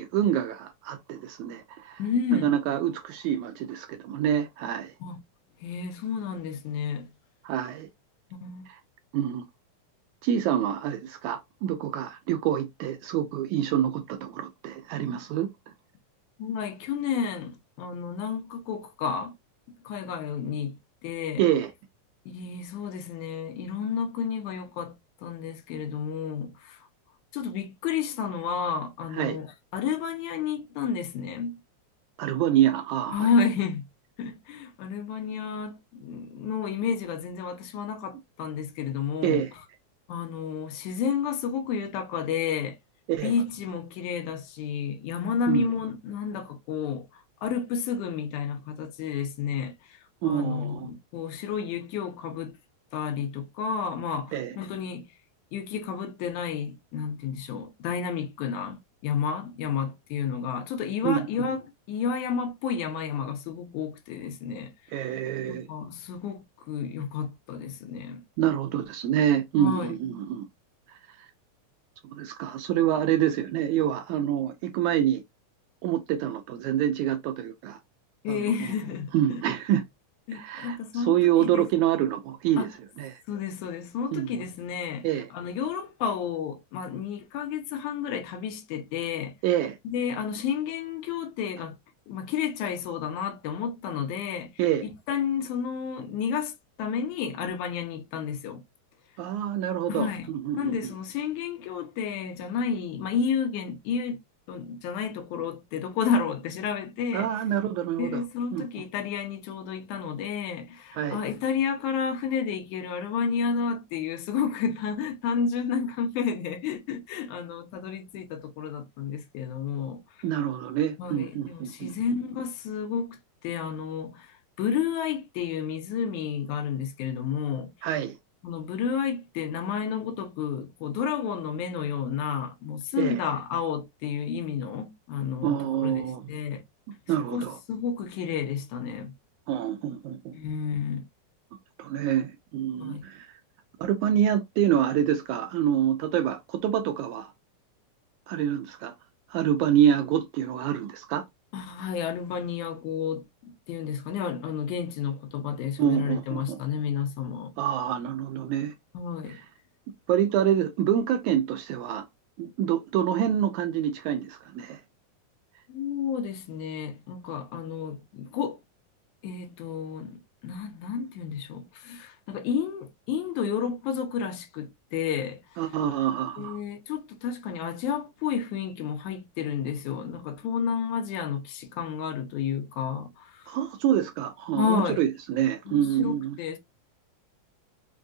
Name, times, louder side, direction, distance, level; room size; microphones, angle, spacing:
voice 1, 0.0-2.0 2.4-4.9 7.4-7.9 8.7-8.8 9.1-9.4 10.2-15.5 21.4-21.7 29.2-29.4 32.2-33.3 39.2-39.5 43.1-43.3 45.5-45.7 50.2-50.9 54.3-54.6 61.0-61.5 64.9-65.7 68.4-70.5 70.9-71.3 72.1-75.2 75.8-77.8 78.3-78.5 79.1-79.8 80.3-82.7 83.0-83.2 84.1-84.3 85.0-85.3 89.4-89.8 94.6-94.9 99.2-100.7 107.1-108.2 108.5-108.6 110.9-111.2 120.2-121.9 127.8-128.2 133.0-133.2 135.4-136.3 137.1-137.6 139.5-140.4 141.8-143.4 143.8-147.3 148.3-148.9 149.3-151.3 155.8-156.6 157.6-158.8 160.1-162.1 162.4-164.8 175.6-176.6 183.5-186.4, right 10 dB, 80° right, 1.8 m, -26 dB
voice 2, 2.0-2.5 5.0-5.2 5.6-7.1 8.3-8.7 16.4-19.3 19.8-20.8 21.0-21.4 22.3-25.0 25.2-26.8 27.3-29.5 29.7-31.6 33.1-33.8 34.2-39.4 40.1-42.8 43.2-52.6 52.9-55.1 55.5-64.7 65.5-68.2 69.6-70.0 78.2-79.4 80.3-81.7 82.6-82.7 83.3-85.1 85.3-89.3 89.9-91.8 92.1-94.5 94.8-98.6 99.9-100.3 100.6-104.2 104.5-107.3 108.0-120.0 121.0-124.3 124.6-127.7 128.4-136.0 136.3-136.6 137.3-139.1 140.3-141.0 142.8-143.0 151.5-157.5 158.9-159.4 165.7-168.6 169.2-175.4 176.4-183.6 184.5-185.0 185.7-186.6, left 6 dB, 75° left, 2.2 m, -31 dB
5.3 x 2.4 x 2.4 m
omnidirectional pair, 3.7 m